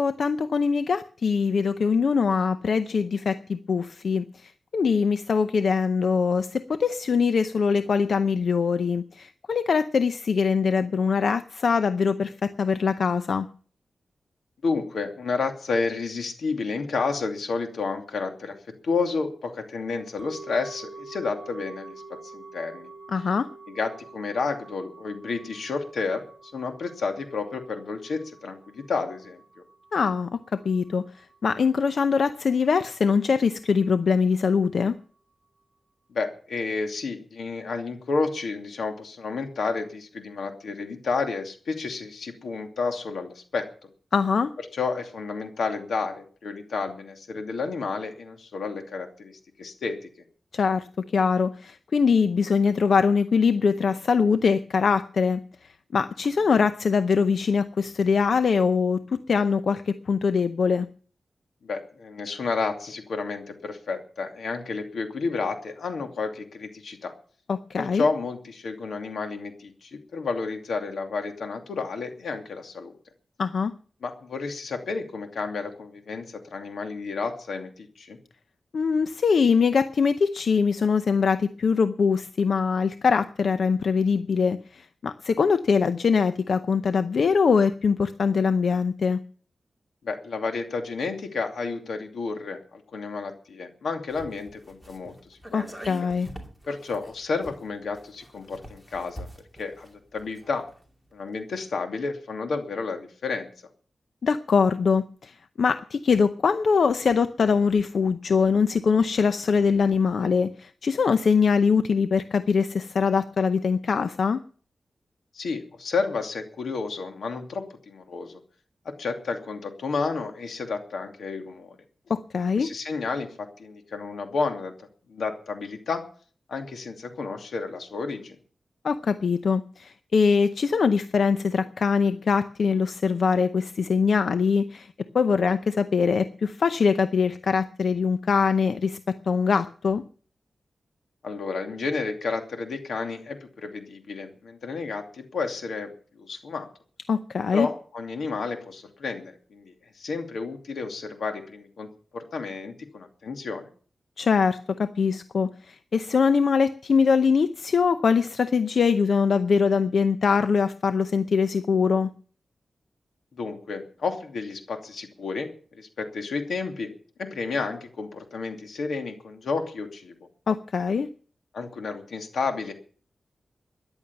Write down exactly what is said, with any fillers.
Tanto con i miei gatti vedo che ognuno ha pregi e difetti buffi, quindi mi stavo chiedendo se potessi unire solo le qualità migliori, quali caratteristiche renderebbero una razza davvero perfetta per la casa? Dunque, una razza irresistibile in casa di solito ha un carattere affettuoso, poca tendenza allo stress e si adatta bene agli spazi interni. Ah, I gatti come i Ragdoll o i British Shorthair sono apprezzati proprio per dolcezza e tranquillità, ad esempio. ah, ho capito. Ma incrociando razze diverse non c'è il rischio di problemi di salute? Beh, eh, sì, gli- agli incroci, diciamo, possono aumentare il rischio di malattie ereditarie, specie se si punta solo all'aspetto. Ah, Perciò è fondamentale dare priorità al benessere dell'animale e non solo alle caratteristiche estetiche. certo, chiaro. Quindi bisogna trovare un equilibrio tra salute e carattere. Ma ci sono razze davvero vicine a questo ideale o tutte hanno qualche punto debole? Beh, eh, nessuna razza sicuramente è perfetta e anche le più equilibrate hanno qualche criticità. Okay, Perciò molti scelgono animali meticci per valorizzare la varietà naturale e anche la salute. ah-ah. Ma vorresti sapere come cambia la convivenza tra animali di razza e meticci? Mhmm, sì, i miei gatti meticci mi sono sembrati più robusti, ma il carattere era imprevedibile. Ma secondo te la genetica conta davvero o è più importante l'ambiente? Beh, la varietà genetica aiuta a ridurre alcune malattie, ma anche l'ambiente conta molto sicuramente. Okay, Perciò osserva come il gatto si comporta in casa, perché adattabilità e un ambiente stabile fanno davvero la differenza. d'accordo. Ma ti chiedo, quando si adotta da un rifugio e non si conosce la storia dell'animale, ci sono segnali utili per capire se sarà adatto alla vita in casa? Sì, osserva se è curioso, ma non troppo timoroso, accetta il contatto umano e si adatta anche ai rumori. Okay. Questi segnali infatti indicano una buona adatta- adattabilità anche senza conoscere la sua origine. Ho capito. E ci sono differenze tra cani e gatti nell'osservare questi segnali? E poi vorrei anche sapere, è più facile capire il carattere di un cane rispetto a un gatto? Allora, in genere il carattere dei cani è più prevedibile, mentre nei gatti può essere più sfumato. Ok, Però ogni animale può sorprendere, quindi è sempre utile osservare i primi comportamenti con attenzione. certo, capisco. E se un animale è timido all'inizio, quali strategie aiutano davvero ad ambientarlo e a farlo sentire sicuro? Dunque, offri degli spazi sicuri, rispetta i suoi tempi e premia anche i comportamenti sereni con giochi o cibo. Ok, Anche una routine stabile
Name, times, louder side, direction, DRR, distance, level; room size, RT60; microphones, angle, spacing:
voice 1, 0.0-13.5 23.1-23.5 29.9-31.0 31.4-35.0 44.1-44.5 50.5-50.9 51.1-55.4 55.9-60.9 67.5-68.1 73.4-73.7 78.7-89.2 95.5-96.3 104.2-114.4 122.1-122.7 128.8-134.9 135.1-140.0 147.1-147.7 154.2-162.1 170.5-171.1, left 5 dB, 65° left, 11 dB, 0.7 m, -23 dB
voice 2, 14.6-18.5 18.8-22.0 22.3-22.9 23.7-29.4 36.1-43.7 44.7-50.1 61.6-67.1 67.8-72.9 74.0-78.2 90.0-95.8 96.7-99.3 99.6-100.7 101.1-103.5 115.3-118.4 118.8-121.8 122.6-124.7 125.1-126.0 126.5-128.4 141.2-145.9 146.2-146.7 147.5-153.7 163.3-166.9 167.2-170.1 171.5-172.7, left 4 dB, 90° left, 5 dB, 2.6 m, -31 dB
sound 1, 20.2-30.5 30.7-30.8, right 3 dB, 40° right, 3.7 m, -46 dB
sound 2, 94.1-100.8 101.1-101.2, equal, ahead, 2.6 m, -44 dB
14.0 x 11.0 x 7.0 m, 0.43 s
wide cardioid pair, 135°, 0 cm